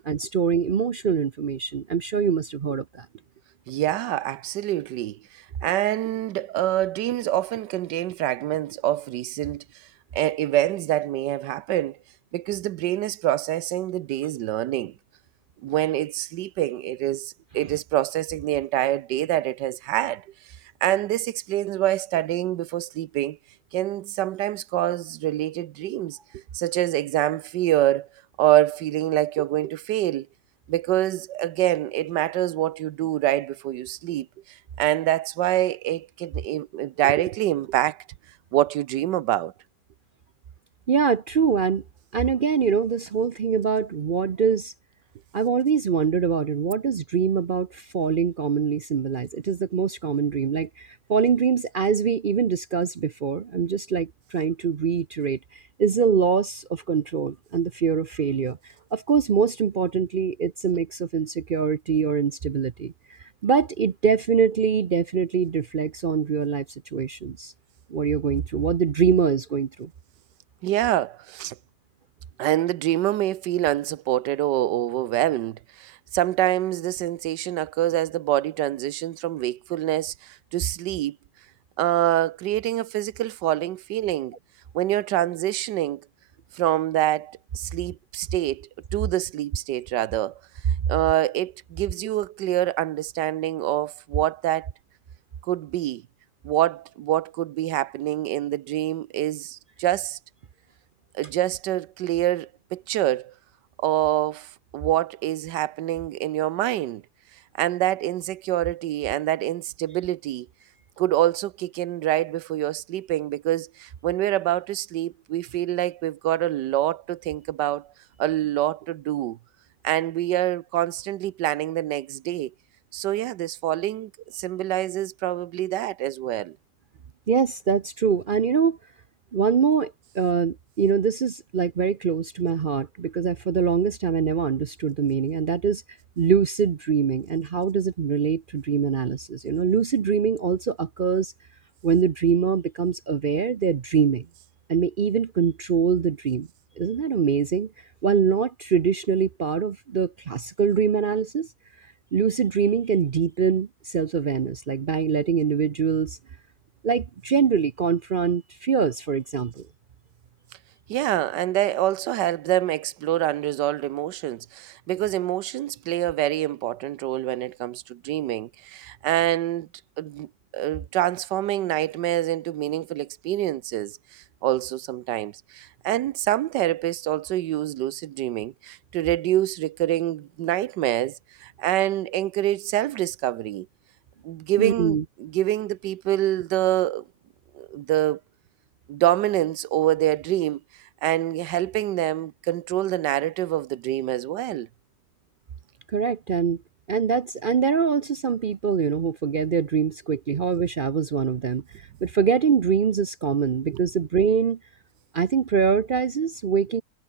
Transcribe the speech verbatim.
and storing emotional information. I'm sure you must have heard of that. Yeah, absolutely. And uh, dreams often contain fragments of recent uh, events that may have happened because the brain is processing the day's learning. When it's sleeping, it is it is processing the entire day that it has had. And this explains why studying before sleeping can sometimes cause related dreams, such as exam fear or feeling like you're going to fail. Because again, it matters what you do right before you sleep, and that's why it can im- directly impact what you dream about. Yeah, true. And and again, you know, this whole thing about what does I've always wondered about it. What does dream about falling commonly symbolize? It is the most common dream. Like falling dreams, as we even discussed before, I'm just like trying to reiterate, is the loss of control and the fear of failure. Of course, most importantly, it's a mix of insecurity or instability. But it definitely, definitely reflects on real life situations, what you're going through, what the dreamer is going through. Yeah, and the dreamer may feel unsupported or overwhelmed. Sometimes the sensation occurs as the body transitions from wakefulness to sleep, uh, creating a physical falling feeling. When you're transitioning from that sleep state to the sleep state, rather, uh, it gives you a clear understanding of what that could be. What what could be happening in the dream is just just a clear picture of what is happening in your mind. And that insecurity and that instability could also kick in right before you're sleeping, because when we're about to sleep, we feel like we've got a lot to think about, a lot to do, and we are constantly planning the next day. So, yeah, this falling symbolizes probably that as well. Yes, that's true. And you know, one more, uh, you know, this is like very close to my heart because I, for the longest time, I never understood the meaning, and that is lucid dreaming. And how does it relate to dream analysis? You know, lucid dreaming also occurs when the dreamer becomes aware they're dreaming and may even control the dream. Isn't that amazing? While not traditionally part of the classical dream analysis, lucid dreaming can deepen self awareness, like by letting individuals like generally confront fears, for example. Yeah, and they also help them explore unresolved emotions, because emotions play a very important role when it comes to dreaming. And uh, uh, transforming nightmares into meaningful experiences, also sometimes. And some therapists also use lucid dreaming to reduce recurring nightmares and encourage self discovery, giving Hmm. giving the people the the dominance over their dream and helping them control the narrative of the dream as well. Correct, and and that's and there are also some people, you know, who forget their dreams quickly. How I wish I was one of them. But forgetting dreams is common because the brain, I think, prioritizes waking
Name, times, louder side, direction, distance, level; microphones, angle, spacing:
voice 1, 0.0-3.1 40.9-41.8 42.1-44.7 45.3-66.6 66.9-67.5 67.9-69.9 127.3-128.8 129.3-135.8 136.2-141.3 141.8-144.3 144.7-146.5 146.8-147.7 148.0-151.5 152.1-156.2 156.8-159.6 184.6-185.0 195.9-196.6 196.9-201.6 202.0-204.6 205.1-206.8, right 7 dB, 65° right, 0.5 m, -23 dB
voice 2, 3.7-9.6 10.1-12.0 12.3-14.9 15.6-20.2 20.8-23.4 23.7-28.1 28.4-30.3 30.7-38.0 38.5-39.5 70.6-71.6 72.4-81.2 81.8-84.4 84.7-86.0 86.5-90.3 90.9-94.7 95.5-96.0 96.4-100.2 101.1-103.3 103.8-107.0 107.6-110.5 111.0-117.9 118.2-119.4 119.8-122.5 122.9-126.6 160.9-169.7 170.0-183.7 184.2-187.0 187.5-188.2 188.9-190.6 191.0-194.7 203.7-203.8, right 14 dB, 85° right, 1.3 m, -25 dB
omnidirectional pair, 1.9 m